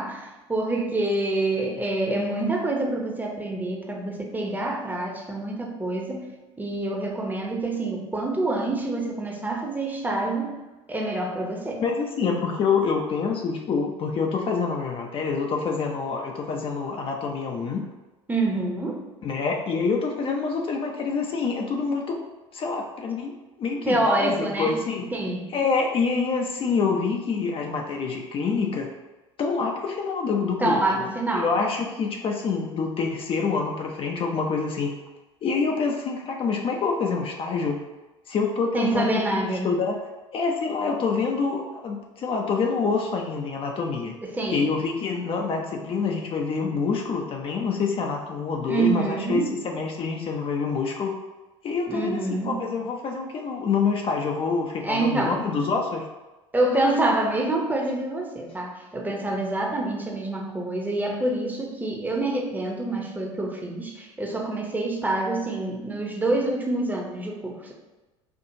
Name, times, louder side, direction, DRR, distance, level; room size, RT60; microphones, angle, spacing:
voice 1, 0.0-10.6 10.9-11.8 18.3-19.1 23.8-24.8 25.1-25.5 30.6-31.5 38.7-39.8 44.2-44.7 48.6-49.6 51.9-52.7 54.8-55.4 56.5-67.7, right 2 dB, 10° right, 0 dB, 0.8 m, -26 dB
voice 2, 11.8-17.9 19.2-22.2 22.5-25.0 25.5-28.9 29.4-34.9 35.4-37.8 38.3-40.0 40.3-44.2 44.5-51.1 51.6-56.1, left 5 dB, 35° left, 1 dB, 0.5 m, -26 dB
4.5 x 2.3 x 2.7 m, 1.1 s
hypercardioid pair, 75°, 15 cm